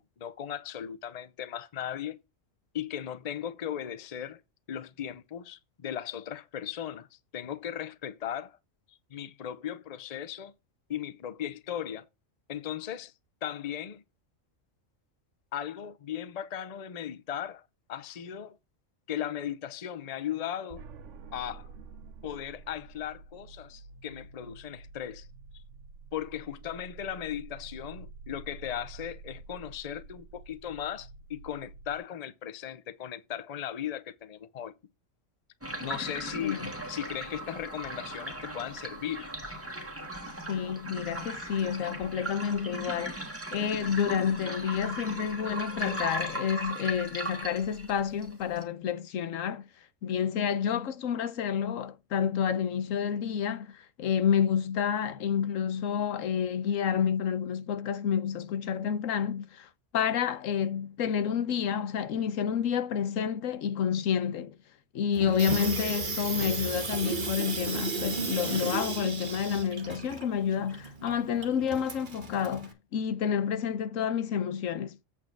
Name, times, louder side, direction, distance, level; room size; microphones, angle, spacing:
voice 1, 0.2-2.2 2.7-4.4 4.7-8.6 8.9-10.5 10.9-12.0 12.5-13.1 13.4-14.0 15.5-17.6 17.9-18.6 19.1-20.8 21.3-21.7 22.2-25.3 25.5-25.6 26.1-34.7 35.8-39.3, left 10 dB, 40° left, 0.7 m, -37 dB
sound 1, 20.7-32.0, right 4 dB, 70° right, 1.1 m, -49 dB
sound 2, 35.6-48.6, right 1 dB, 10° right, 2.0 m, -38 dB
voice 2, 36.4-36.7 40.5-43.2 43.5-49.7 50.0-64.6 64.9-75.0, left 8 dB, 85° left, 1.2 m, -29 dB
Water tap faucet / Sink (filling or washing), 65.1-72.7, right 4 dB, 40° right, 1.3 m, -35 dB
8.5 x 4.5 x 6.0 m
omnidirectional pair, 1.3 m